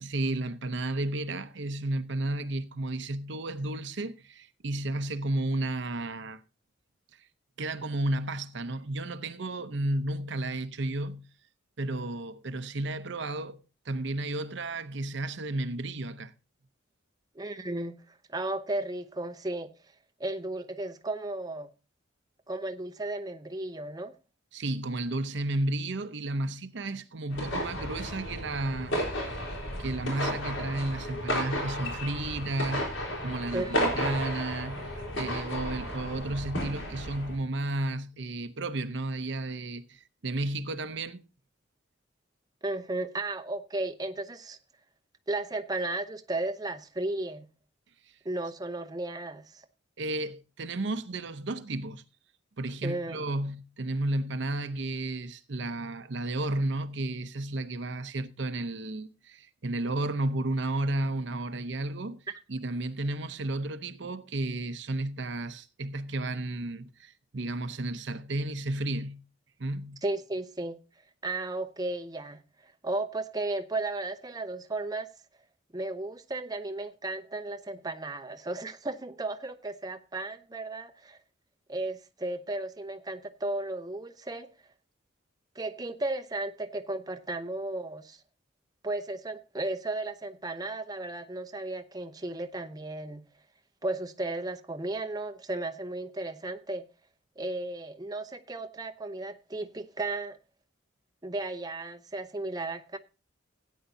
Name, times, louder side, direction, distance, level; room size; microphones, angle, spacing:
voice 1, 0.0-6.4 7.2-7.3 7.6-11.2 11.8-13.6 13.9-16.3 24.5-29.4 29.8-32.9 33.2-41.2 50.0-52.0 52.6-62.2 62.5-69.2 69.6-70.0, right 2 dB, 65° right, 0.7 m, -33 dB
voice 2, 17.4-17.9 18.3-19.7 20.2-21.7 22.5-24.1 33.5-34.1 42.6-44.6 45.3-47.5 48.2-49.7 52.8-53.2 70.0-70.8 71.2-75.1 75.7-81.2 81.7-84.5 85.6-88.2 88.8-93.2 93.8-96.9 97.4-100.4 101.2-103.0, right 2 dB, 20° right, 0.7 m, -34 dB
sound 1, 27.3-37.3, equal, 85° left, 4.1 m, -33 dB
17.0 x 9.3 x 2.7 m
head